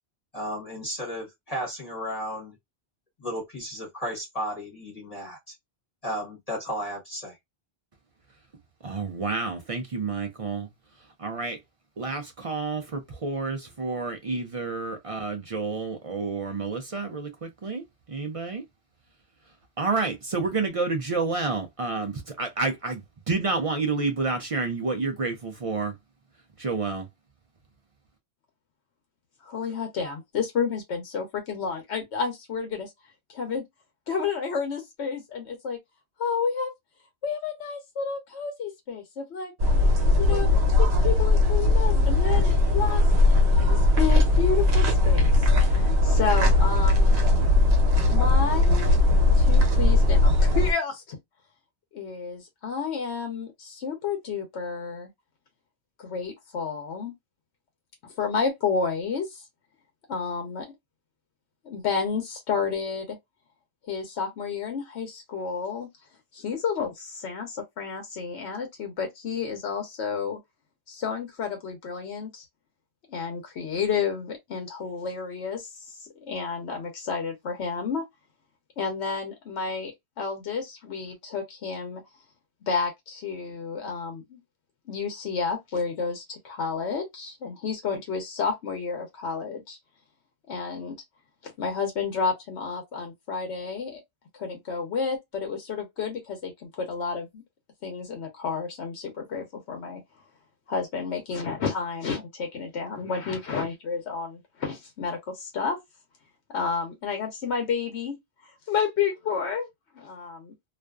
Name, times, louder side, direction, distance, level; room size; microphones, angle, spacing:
voice 1, 0.3-2.6 3.2-5.6 6.0-7.4, equal, 35° left, 1.0 m, -34 dB
voice 2, 8.8-10.7 11.2-11.6 12.0-18.6 19.8-25.9 26.6-27.1, right 4 dB, 50° right, 0.4 m, -29 dB
voice 3, 29.4-32.9 33.3-33.6 34.1-35.8 36.2-36.7 37.2-39.5 40.2-40.5 40.8-47.1 48.0-48.9 49.4-51.2 51.9-55.1 56.0-57.1 58.0-59.4 60.1-60.7 61.6-63.2 63.9-65.9 66.3-70.4 70.9-72.5 73.1-75.7 76.0-78.0 78.8-82.0 82.7-84.4 84.9-89.8 90.5-91.0 91.4-94.0 94.3-97.4 97.8-100.0 100.7-105.8 106.5-108.2 108.7-109.7 110.0-110.5, left 5 dB, 90° left, 1.0 m, -31 dB
sound 1, 39.6-50.7, left 2 dB, 80° right, 1.0 m, -19 dB
2.5 x 2.4 x 2.2 m
omnidirectional pair, 1.1 m